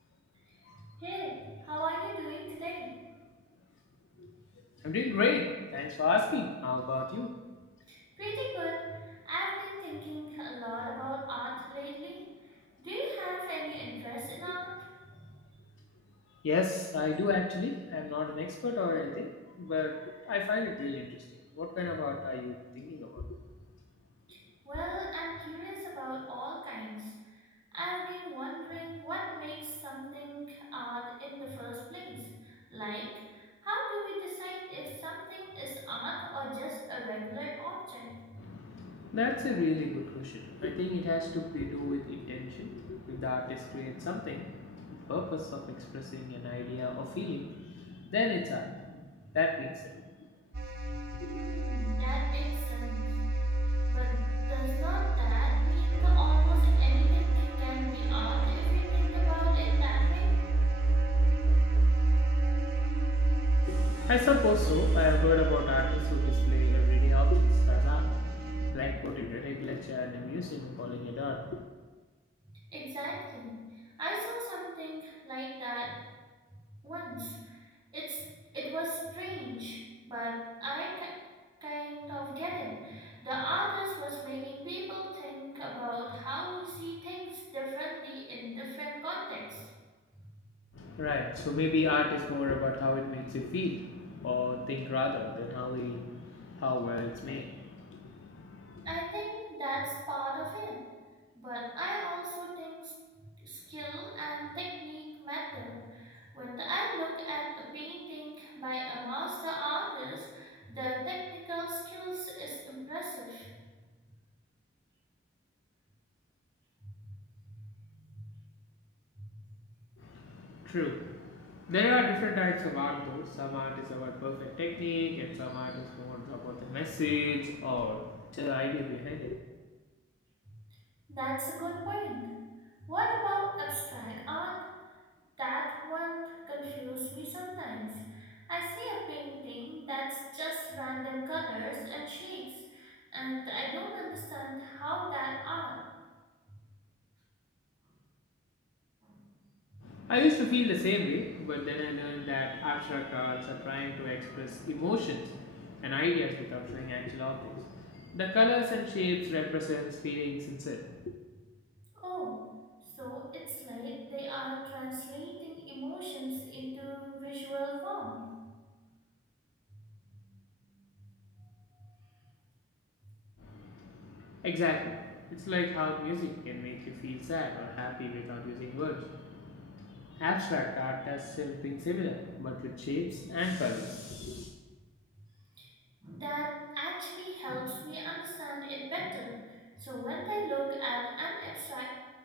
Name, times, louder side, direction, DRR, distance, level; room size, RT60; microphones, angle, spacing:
voice 1, 1.0-2.9 7.9-12.2 12.8-14.8 24.3-24.4 24.6-27.1 27.7-38.1 51.3-53.0 53.9-54.2 54.5-60.3 72.7-73.5 74.0-75.9 76.8-77.6 77.9-78.3 78.5-81.1 81.6-89.7 98.8-100.8 101.3-102.9 103.4-113.5 116.8-116.9 119.2-119.3 131.1-132.3 132.9-134.6 135.4-145.7 149.0-149.2 162.0-162.3 163.0-168.2 170.1-170.2 185.6-185.7 186.0-191.8, right 1 dB, 25° right, -4 dB, 1.9 m, -38 dB
voice 2, 4.8-7.3 16.4-21.3 21.6-23.2 38.4-50.3 51.2-51.4 63.6-71.7 90.7-98.9 120.0-129.4 149.8-161.1 173.4-184.5, left 4 dB, 90° left, 3 dB, 0.4 m, -33 dB
sound 1, 50.5-68.7, right 2 dB, 55° right, 0.6 m, -27 dB
8.1 x 6.4 x 2.3 m, 1.4 s
head